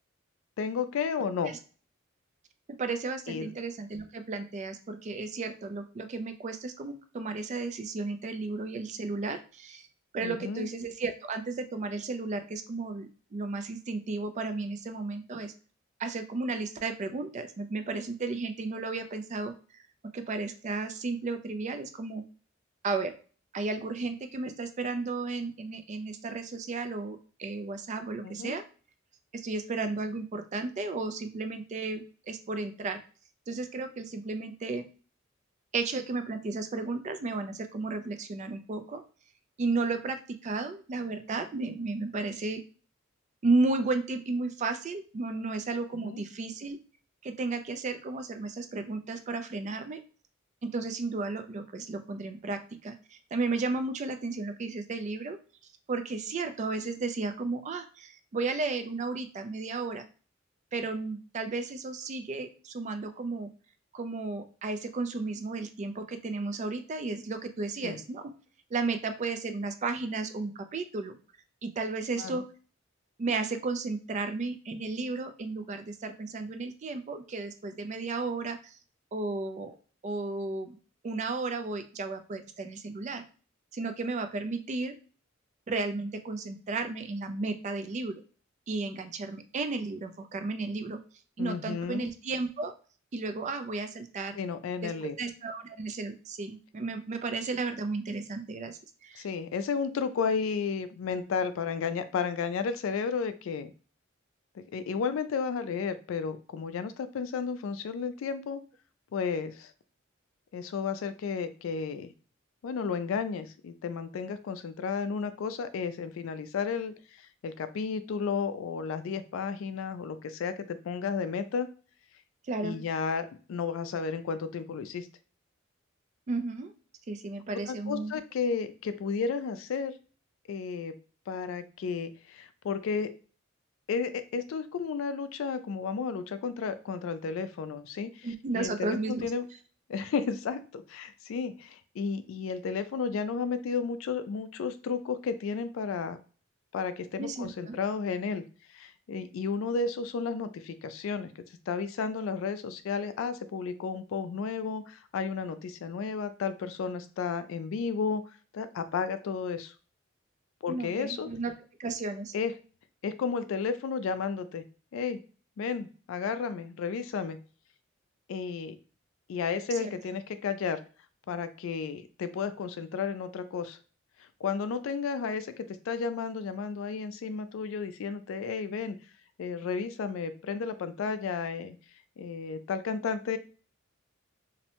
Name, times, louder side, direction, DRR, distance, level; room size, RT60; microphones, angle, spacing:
voice 1, 0.6-1.5 3.3-3.5 10.2-10.7 28.2-28.6 45.9-46.2 67.8-68.0 72.2-72.4 91.4-92.1 94.4-95.2 99.2-103.7 104.6-108.6 109.1-109.7 110.5-112.1 112.6-116.9 117.4-121.7 122.6-125.1 127.7-129.9 130.5-130.9 131.3-133.1 133.9-138.3 138.5-139.4 139.9-146.2 146.7-148.4 148.7-158.2 158.5-159.7 160.6-161.3 162.3-162.5 163.0-164.6 164.9-165.2 165.6-167.4 168.3-168.8 169.3-170.8 171.3-173.8 174.4-179.0 179.4-181.8 182.2-183.4, left 5 dB, 75° left, 12 dB, 0.3 m, -33 dB
voice 2, 2.8-9.9 10.1-15.5 16.0-19.5 20.0-22.2 22.8-23.1 23.5-28.6 29.3-33.0 33.5-34.8 35.7-39.0 39.6-42.6 43.4-46.8 47.2-50.0 50.6-55.4 55.9-60.0 60.7-63.5 63.9-68.3 68.7-71.1 71.6-72.4 73.2-78.8 79.1-79.8 80.0-80.8 81.0-83.2 83.7-84.9 85.7-88.2 88.7-91.0 91.4-92.7 93.1-94.4 94.8-99.3 122.5-122.8 126.3-126.7 127.1-128.2 138.2-139.3 147.2-147.8 160.7-161.5 161.8-162.3 169.7-169.9, right 3 dB, 35° right, 8 dB, 0.3 m, -33 dB
2.6 x 2.1 x 2.8 m, 0.38 s
head